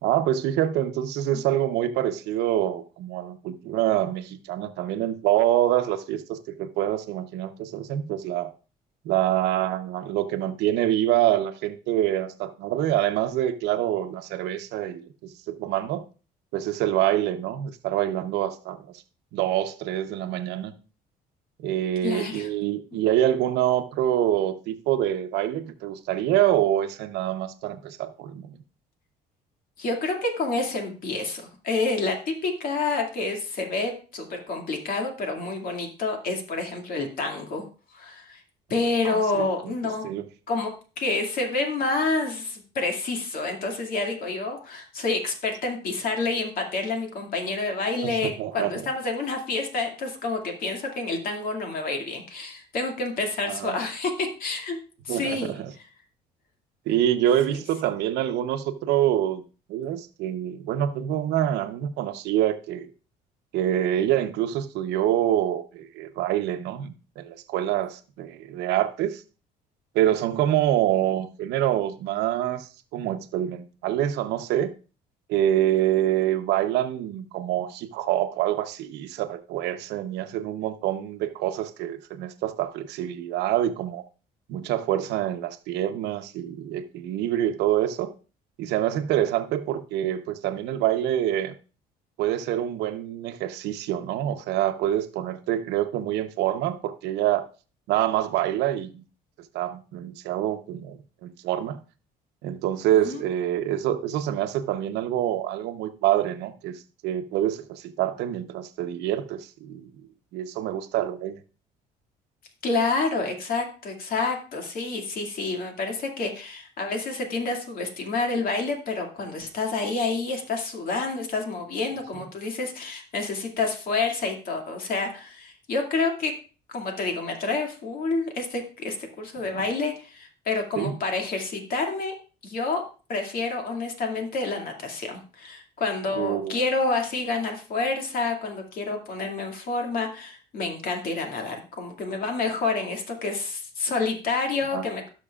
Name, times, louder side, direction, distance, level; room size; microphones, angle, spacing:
voice 1, 0.0-8.5 9.0-16.0 16.5-18.8 19.3-20.7 21.6-28.5 39.0-39.7 40.0-40.3 48.0-48.7 53.5-53.8 55.1-55.7 56.9-59.4 59.7-62.9 63.5-69.2 69.9-74.7 75.3-84.0 84.5-88.1 88.6-91.5 92.2-97.4 97.9-99.0 99.5-101.8 102.4-109.9 110.3-111.4 122.1-122.2 129.5-129.6 130.8-130.9 136.2-136.6 144.7-144.8, right 12 dB, 85° right, 0.9 m, -26 dB
voice 2, 22.0-22.5 29.8-37.6 37.9-38.4 38.7-40.0 40.5-40.7 41.0-54.8 55.0-55.5 57.5-57.6 103.0-103.2 112.6-126.3 126.7-132.1 132.4-132.8 133.1-145.1, left 3 dB, 55° left, 2.3 m, -28 dB
17.0 x 6.1 x 2.4 m
cardioid pair, 110°, 17 cm